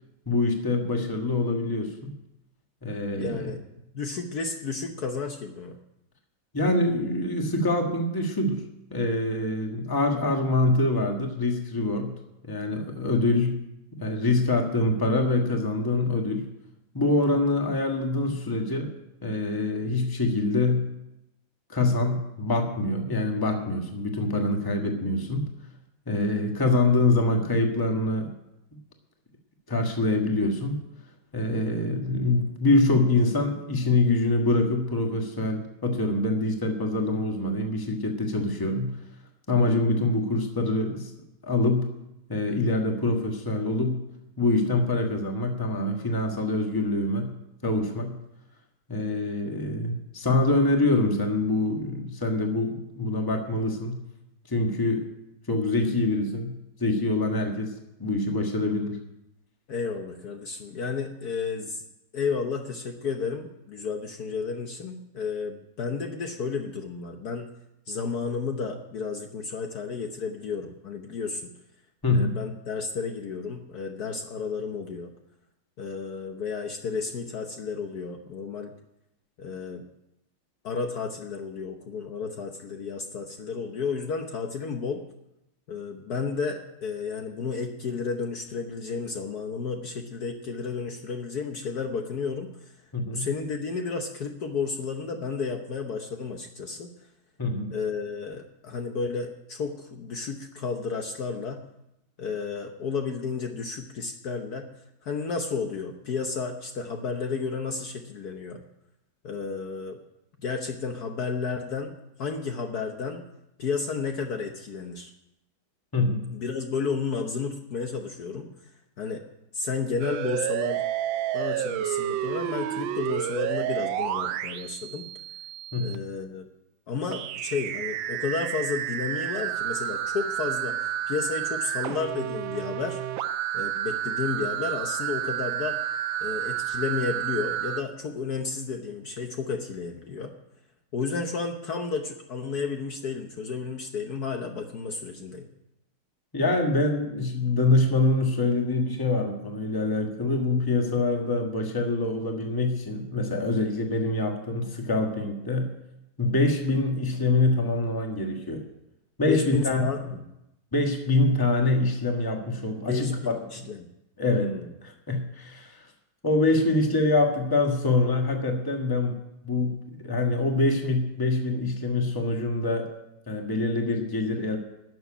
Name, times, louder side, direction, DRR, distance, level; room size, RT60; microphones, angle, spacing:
voice 1, 0.3-2.2 2.8-3.5 6.5-8.6 8.9-12.1 12.4-13.6 13.9-16.5 16.9-18.9 19.2-20.9 21.7-25.5 26.1-28.3 29.7-30.8 31.3-39.0 39.5-41.1 41.4-41.9 42.3-44.0 44.4-47.3 47.6-48.2 48.9-54.0 54.5-55.1 55.5-56.5 56.8-59.0 72.0-72.4 92.9-93.3 97.4-97.7 115.9-116.3 125.7-126.0 146.3-155.7 156.2-158.6 159.2-159.8 160.7-163.4 164.2-164.6 164.8-165.9 166.2-169.2 169.4-172.9 173.3-174.6, left 2 dB, 15° left, 3 dB, 1.3 m, -25 dB
voice 2, 3.1-3.6 3.9-5.8 59.7-61.8 62.1-67.5 67.9-71.5 72.1-75.1 75.8-78.7 79.4-79.8 80.6-85.0 85.7-92.5 93.1-96.9 97.7-101.6 102.2-104.7 105.0-108.6 109.2-110.0 110.4-113.2 113.6-115.1 116.3-118.5 119.0-119.2 119.5-120.8 121.3-125.1 125.8-126.5 126.9-130.8 131.1-133.0 133.5-135.8 136.2-140.3 140.9-145.5 159.3-160.2 162.9-163.9 164.4-164.7, left 5 dB, 60° left, 4 dB, 1.3 m, -32 dB
sound 1, 120.0-126.0 127.1-137.8, right 11 dB, 80° right, 1.4 m, -30 dB
12.0 x 7.0 x 9.9 m, 0.88 s
omnidirectional pair, 2.1 m